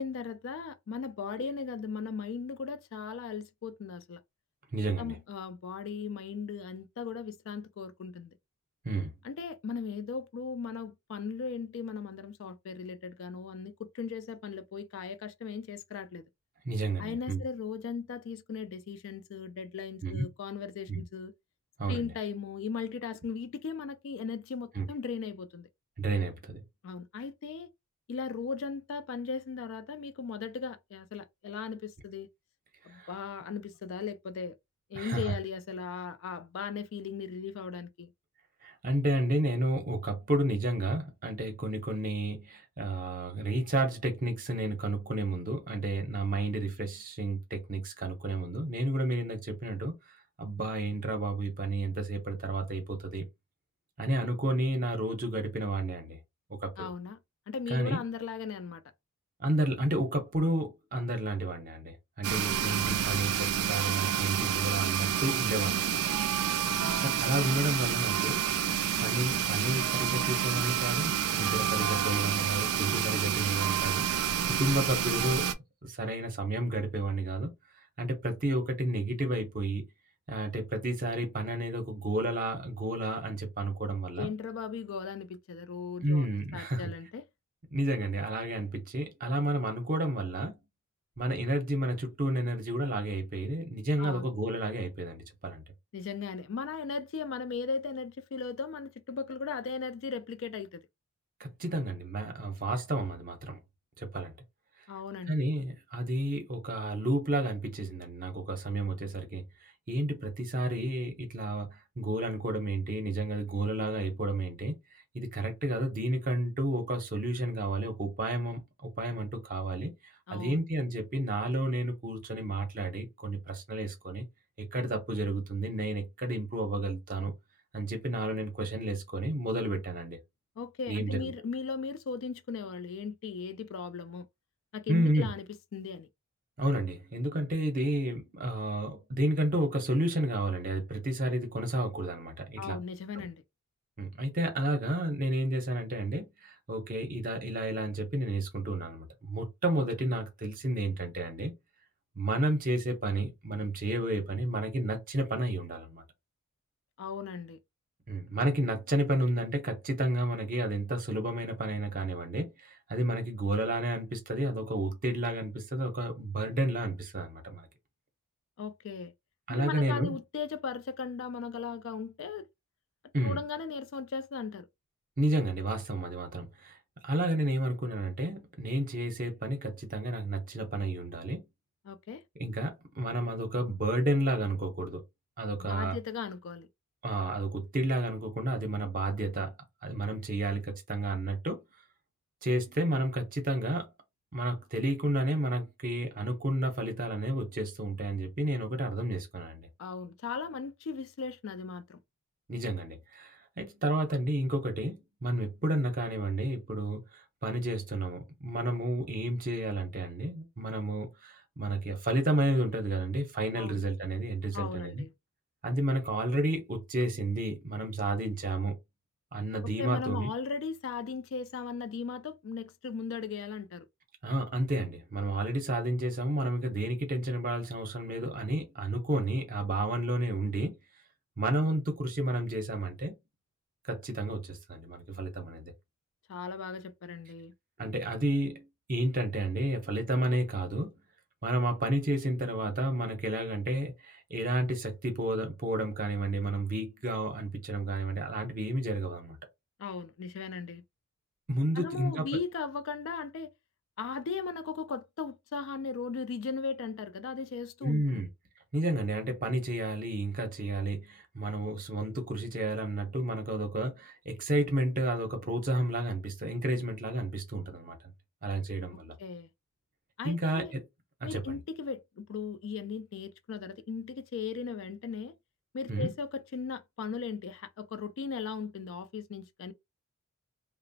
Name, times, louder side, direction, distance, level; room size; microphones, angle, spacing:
voice 1, 0.0-4.2 5.0-8.3 9.2-16.2 17.0-21.3 21.9-25.7 26.8-27.7 28.1-32.3 32.8-34.6 34.9-38.1 56.8-57.2 57.5-58.8 62.6-62.8 66.6-67.0 84.2-86.3 86.5-87.2 94.0-94.2 95.9-100.8 104.9-105.4 120.3-120.6 130.6-134.3 134.7-135.5 135.7-136.1 142.6-143.4 157.0-157.6 168.6-169.1 169.5-172.5 173.2-174.7 181.9-182.2 185.6-186.7 199.8-202.0 213.6-213.8 214.5-215.1 219.8-223.8 236.3-237.5 249.8-250.8 251.8-253.5 254.0-258.2 269.2-269.5 270.2-270.7 271.2-275.3 275.7-279.7, left 5 dB, 60° left, 0.3 m, -37 dB
voice 2, 4.7-5.1 8.8-9.1 16.6-17.4 20.0-20.3 20.9-21.0 21.8-22.1 24.7-24.8 26.0-26.6 32.9-33.1 34.9-35.3 38.6-49.9 50.4-53.2 54.0-56.2 56.6-56.9 57.7-58.0 59.4-66.0 67.0-68.4 69.0-74.0 74.5-75.5 75.8-77.5 78.0-79.8 80.3-84.3 86.0-86.9 87.7-90.6 91.2-95.6 101.4-103.6 104.0-104.3 105.3-119.9 120.3-124.3 124.6-127.3 127.7-130.2 130.9-131.3 134.9-135.3 136.6-142.8 143.1-143.3 144.0-151.5 152.2-156.0 158.1-167.7 169.5-170.2 173.1-173.4 175.2-176.8 177.0-181.4 182.4-185.0 185.4-186.0 187.0-189.5 189.8-191.6 192.4-193.9 194.3-199.7 202.5-215.0 215.6-218.7 219.3-220.3 224.2-230.8 231.4-233.1 233.8-235.7 237.8-238.6 238.9-240.9 241.4-249.4 251.5-252.2 257.8-258.3 258.7-268.1 268.4-269.1 270.2-270.8 271.2-271.6 275.9-276.1, right 1 dB, 40° right, 0.7 m, -31 dB
sound 1, 62.2-75.5, right 10 dB, 85° right, 0.3 m, -29 dB
2.9 x 2.0 x 2.6 m
head